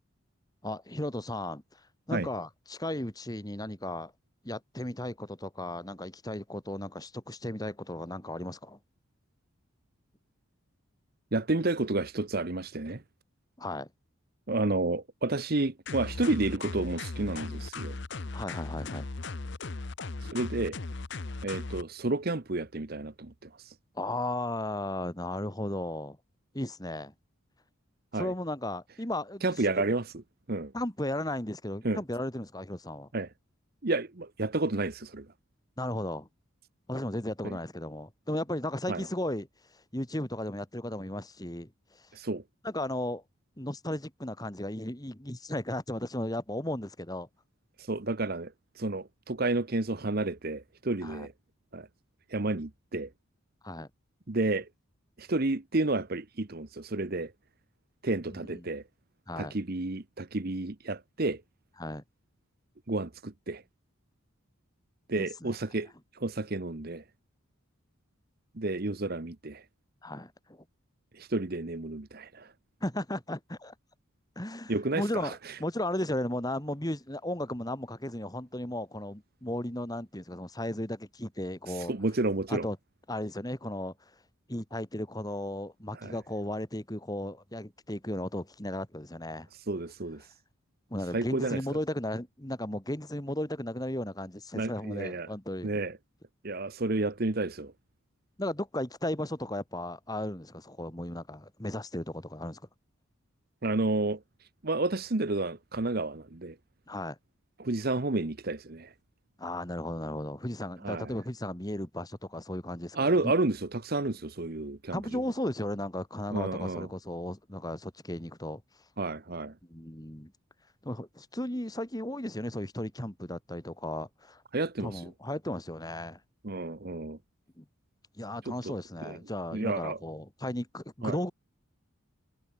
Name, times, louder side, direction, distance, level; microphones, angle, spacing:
voice 1, 0.6-1.8 2.1-4.1 4.4-8.8 13.6-13.9 18.3-19.1 23.9-26.2 26.5-27.1 28.1-29.7 30.7-33.1 35.8-36.3 36.9-39.5 39.9-42.1 42.6-43.2 43.6-47.3 51.0-51.3 53.6-53.9 58.3-58.7 59.3-59.5 61.8-62.0 65.2-65.5 70.0-70.6 72.8-73.7 74.4-81.9 82.5-82.8 83.1-83.9 84.5-89.5 90.9-95.7 98.4-102.6 106.9-107.2 109.4-113.3 114.9-118.6 119.7-120.3 120.8-124.4 124.8-126.2 127.6-127.7 128.2-131.3, left 1 dB, 15° left, 2.3 m, -35 dB
voice 2, 11.3-13.0 14.5-18.0 20.3-20.8 21.4-23.5 28.1-28.3 29.4-30.0 30.5-30.7 31.8-32.0 33.1-33.3 33.8-35.3 37.4-37.6 38.9-39.0 42.1-42.4 47.9-48.5 48.8-51.3 51.7-51.9 52.3-53.1 54.3-54.7 55.2-57.3 58.0-58.8 59.4-61.4 62.9-63.6 65.1-65.9 66.2-67.0 68.6-69.6 71.2-72.5 74.7-75.3 81.9-82.7 86.0-86.1 89.7-90.2 91.1-91.6 94.5-95.3 95.6-96.0 96.4-97.7 103.6-104.2 104.6-106.5 107.6-108.9 110.8-111.1 112.9-115.0 116.3-116.9 119.0-119.5 124.5-124.9 126.4-127.2 128.5-128.7 129.0-129.2 129.5-130.0 131.0-131.2, right 2 dB, 45° right, 1.0 m, -31 dB
Dist Hard kicks, 15.9-21.8, left 3 dB, 55° left, 0.9 m, -37 dB
head